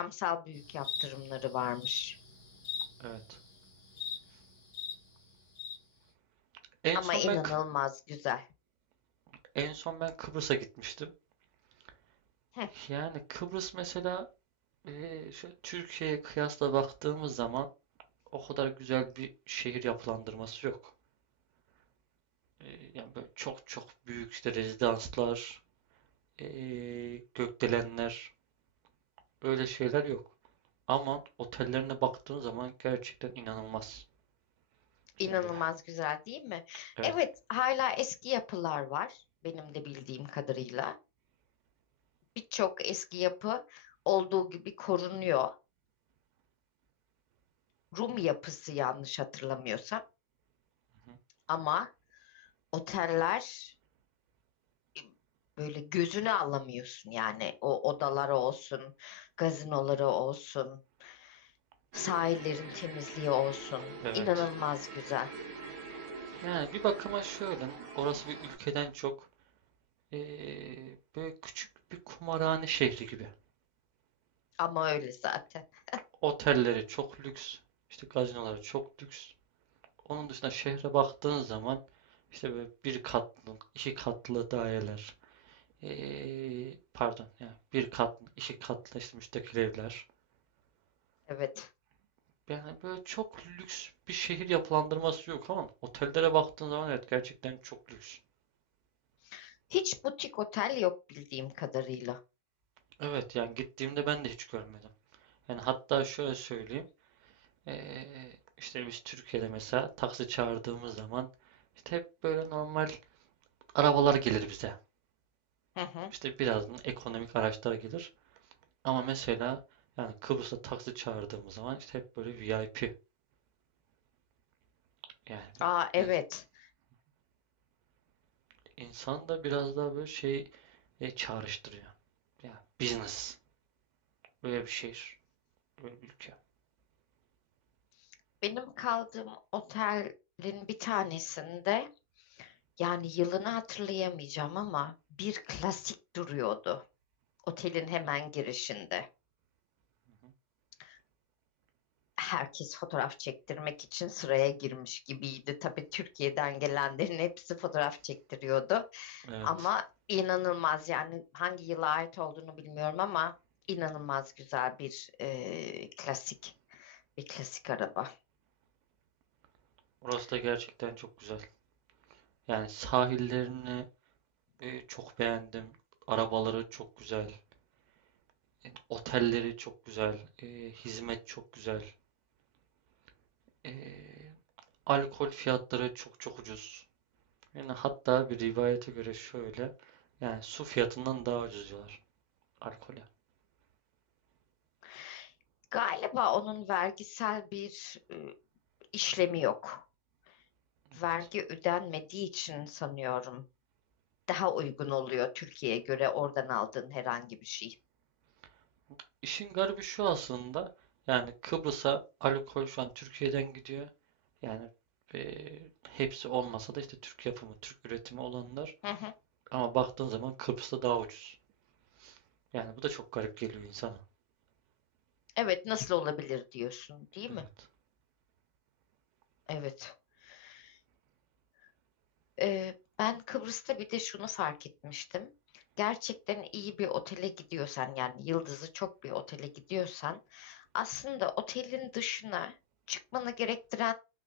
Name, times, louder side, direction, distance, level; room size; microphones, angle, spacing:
voice 1, 0.0-2.2 7.0-8.5 12.6-12.7 35.2-39.2 39.4-41.0 42.5-45.6 47.9-50.0 51.5-51.9 52.7-53.7 55.0-55.1 55.6-61.4 61.9-65.3 74.6-75.6 91.3-91.7 99.3-102.2 115.8-116.1 125.6-126.7 138.4-140.1 140.4-141.9 142.4-142.5 142.8-146.8 147.6-149.1 150.8-151.0 152.2-158.2 158.4-163.3 163.7-167.0 167.3-168.2 194.8-195.3 195.7-198.3 198.9-199.8 200.9-203.4 204.3-207.8 218.8-219.1 225.4-227.4 229.5-229.9 230.2-230.7 232.4-232.7 233.0-235.3 235.8-242.6 242.9-243.9, left 13 dB, 85° left, 2.4 m, -34 dB
sound 1, 0.5-4.9 5.5-5.7, left 7 dB, 65° left, 1.6 m, -40 dB
voice 2, 3.0-3.4 6.8-7.6 9.6-11.1 12.7-14.3 14.8-17.7 18.3-20.8 22.6-25.6 26.4-28.3 29.4-30.2 30.9-31.2 31.5-34.0 35.3-35.6 37.0-37.1 51.1-51.2 64.0-64.4 66.3-69.1 70.1-71.7 72.1-73.3 76.2-77.6 78.1-79.3 80.1-81.8 82.3-85.1 85.5-85.6 85.8-90.0 92.5-95.7 95.9-98.2 103.0-104.8 105.5-106.9 107.7-111.3 111.9-113.0 113.8-114.8 116.2-118.1 118.9-119.6 120.0-122.9 125.3-125.5 126.0-126.1 128.8-130.4 131.0-131.9 132.4-133.4 134.4-135.1 135.8-136.4 150.2-150.3 159.3-159.5 170.0-171.5 172.5-173.9 174.6-175.8 176.1-177.4 178.9-181.9 183.6-184.4 184.9-186.8 187.5-189.7 190.2-192.0 192.6-193.1 209.2-210.7 211.1-213.9 214.4-214.7 215.1-218.7 219.5-221.4 222.0-222.1 222.5-224.0 227.3-227.7, right 10 dB, 90° right, 2.5 m, -34 dB
sound 2, 61.9-68.6, right 4 dB, 65° right, 1.7 m, -44 dB
5.8 x 2.0 x 2.4 m
omnidirectional pair, 4.3 m